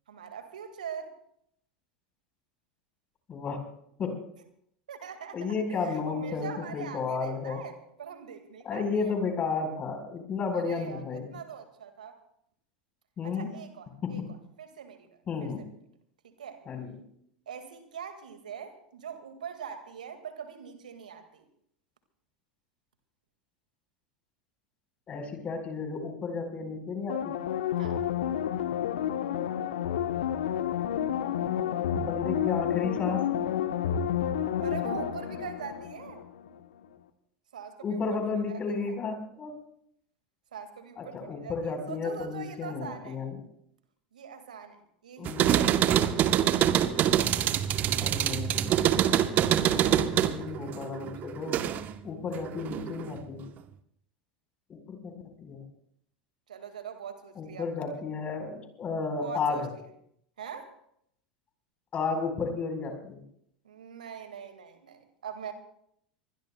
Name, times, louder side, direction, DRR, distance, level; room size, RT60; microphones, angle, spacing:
voice 1, 0.1-1.2 4.9-9.2 10.5-12.2 13.2-15.1 15.4-15.5 16.2-16.6 17.5-21.5 27.8-28.0 34.6-36.2 37.5-38.2 38.5-39.0 40.5-43.2 44.1-46.1 56.5-57.9 59.2-59.8 60.4-60.7 63.6-65.5, right 7 dB, 75° right, 8 dB, 1.9 m, -43 dB
voice 2, 3.3-3.6 4.0-4.2 5.3-7.6 8.6-11.4 13.2-13.5 14.0-14.3 15.3-15.6 16.7-16.9 25.1-27.4 31.9-33.3 37.8-39.6 41.0-43.3 45.2-45.5 46.7-46.8 48.0-48.8 49.4-51.6 52.0-53.4 54.7-55.2 55.4-55.6 57.4-59.7 61.9-63.2, left 4 dB, 30° left, 5 dB, 4.2 m, -33 dB
sound 1, 27.1-36.5 36.8-36.9, left 10 dB, 70° left, 1.0 m, -30 dB
sound 2, 45.2-52.0 52.3-53.2, right 10 dB, 40° right, 0.9 m, -25 dB
25.0 x 20.5 x 2.2 m, 0.72 s
figure-of-eight pair, 85°, 4 cm